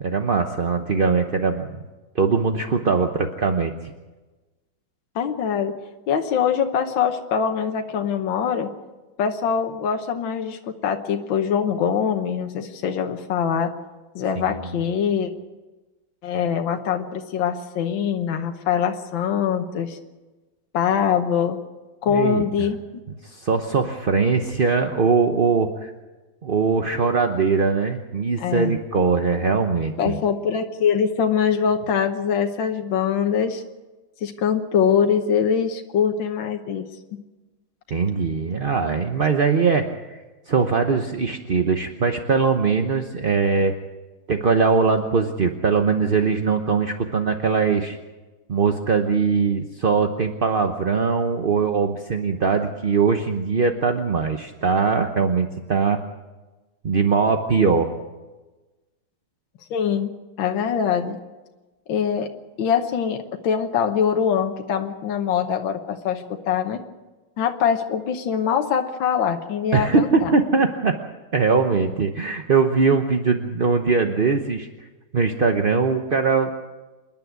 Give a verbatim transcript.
Era massa. Antigamente era todo mundo escutava praticamente. Verdade. E assim, hoje o pessoal, pelo menos aqui onde eu moro, o pessoal gosta mais de escutar tipo João Gomes, não sei se você já ouviu falar, Zé Sim. Vaqueiro, é, uma tal de Priscila Senna, Rafaela Santos, Pablo, Eita. Conde. Só sofrência ou, ou, ou choradeira, né? É, Misericórdia, o realmente. pessoal por aqui, eles são mais voltados a essas bandas, esses cantores, eles curtem mais isso. Entendi. Ah, é- mas aí é. São vários estilos, mas pelo menos é, tem que olhar o lado positivo. Pelo menos eles não estão escutando aquelas músicas de só tem palavrão ou obscenidade que hoje em dia tá demais, tá? Realmente tá de mal a pior. Sim, é verdade. É, e assim, tem um tal de Oruan que tá muito na moda agora para só escutar, né? Rapaz, o bichinho mal sabe falar, quem irá cantar. Realmente. Eu vi um vídeo um dia desses no Instagram, o cara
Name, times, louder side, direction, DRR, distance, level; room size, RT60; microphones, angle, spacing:
voice 1, 0.0-1.8 2.1-3.9 14.5-14.6 22.1-22.4 23.2-25.9 26.4-30.2 37.9-40.2 40.5-43.7 44.3-48.0 48.5-56.0 56.8-57.9 69.7-71.0 71.3-74.7 75.1-76.5, right 5 dB, 40° right, 5 dB, 0.8 m, -21 dB
voice 2, 5.2-5.8 6.1-8.7 9.2-13.8 14.2-15.3 16.2-20.0 20.7-21.6 22.0-22.8 28.4-28.8 30.0-33.6 34.2-36.9 37.1-37.2 59.7-60.1 60.4-61.2 61.9-62.3 62.6-63.2 63.4-66.8 67.4-70.3, left 7 dB, 70° left, 4 dB, 1.8 m, -23 dB
27.0 x 11.0 x 9.4 m, 1.2 s
omnidirectional pair, 2.2 m